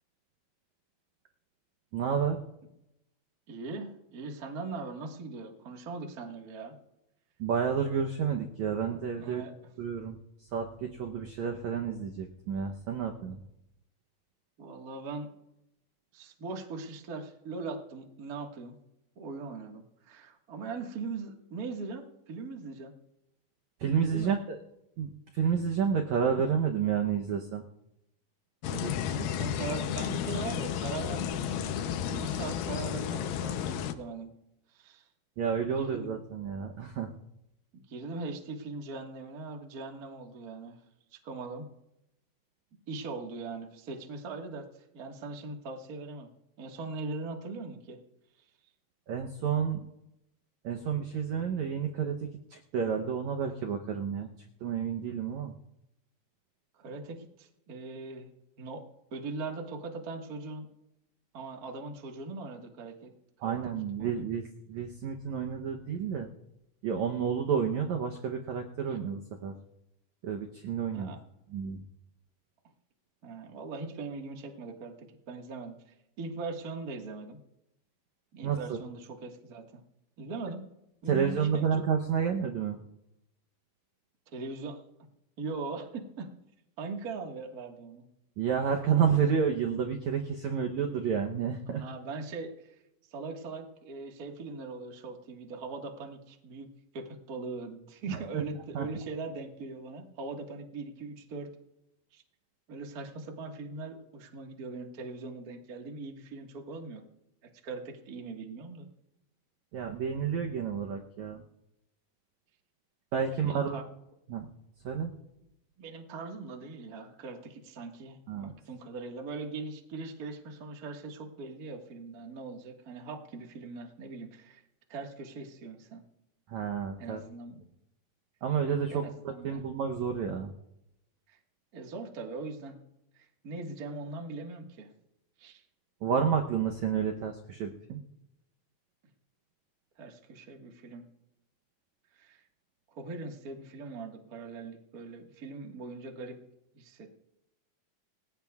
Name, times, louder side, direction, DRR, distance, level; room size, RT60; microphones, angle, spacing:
voice 1, 1.9-2.4 7.4-9.4 9.8-13.4 23.8-24.6 25.0-27.6 28.7-29.3 35.4-37.1 49.1-49.9 50.6-54.3 54.6-55.5 63.4-66.3 66.8-69.5 70.2-71.1 71.5-71.8 78.4-78.8 81.1-82.8 88.4-91.8 98.1-98.4 98.7-98.9 109.7-111.4 113.1-113.8 114.3-114.5 114.8-115.1 118.3-118.5 126.5-127.2 128.4-130.5 136.0-138.0, right 7 dB, 85° right, 2 dB, 1.6 m, -30 dB
voice 2, 3.5-6.7 9.2-9.5 14.6-15.3 16.1-18.8 19.1-22.9 23.9-24.3 28.9-34.3 34.7-35.1 35.7-36.1 37.7-40.8 41.1-41.7 42.9-44.7 44.9-46.3 46.6-48.0 56.8-58.3 58.6-58.8 59.1-60.7 61.3-63.1 63.4-63.6 64.0-64.3 70.9-71.2 73.2-75.7 76.2-77.4 78.3-79.8 80.2-80.6 81.0-81.8 84.3-84.8 85.4-86.3 86.8-88.1 91.7-92.7 93.1-101.5 102.1-102.2 102.7-107.0 107.6-108.9 113.3-113.8 115.8-124.6 124.9-126.0 127.0-127.6 128.9-129.6 131.3-131.4 131.7-132.8 133.1-134.9 135.4-135.6 140.0-141.1 142.1-142.4 142.9-146.4 146.7-147.1, right 3 dB, 55° right, 1 dB, 0.9 m, -40 dB
sound 1, 28.6-33.9, left 9 dB, 75° left, 2.2 m, -32 dB
27.5 x 15.5 x 2.4 m, 0.87 s
omnidirectional pair, 4.5 m